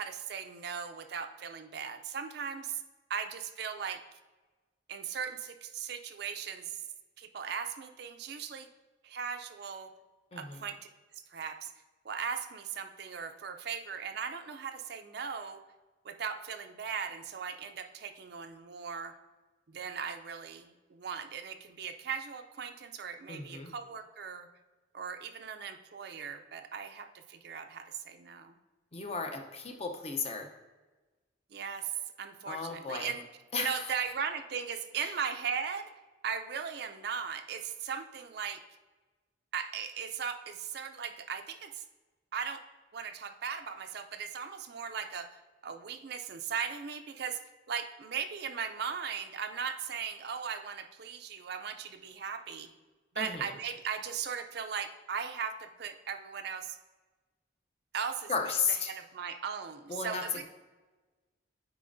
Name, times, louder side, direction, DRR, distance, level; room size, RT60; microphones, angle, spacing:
voice 1, 0.0-2.8 3.1-4.0 4.9-6.8 7.2-8.7 9.0-9.9 10.3-10.9 11.3-11.7 12.0-15.6 16.0-19.1 19.7-24.5 24.9-28.5 31.5-31.9 32.2-33.2 33.6-35.9 36.2-38.6 39.5-41.8 42.3-42.6 42.9-47.4 47.7-52.7 53.1-56.8 57.9-60.4, right 6 dB, 55° right, 7 dB, 0.4 m, -38 dB
voice 2, 10.3-10.6 23.3-23.7 28.9-30.5 32.5-33.1 33.5-33.8 53.2-53.5 58.3-58.9 59.9-60.2, left 4 dB, 30° left, 4 dB, 0.6 m, -34 dB
8.4 x 4.9 x 2.6 m, 1.2 s
head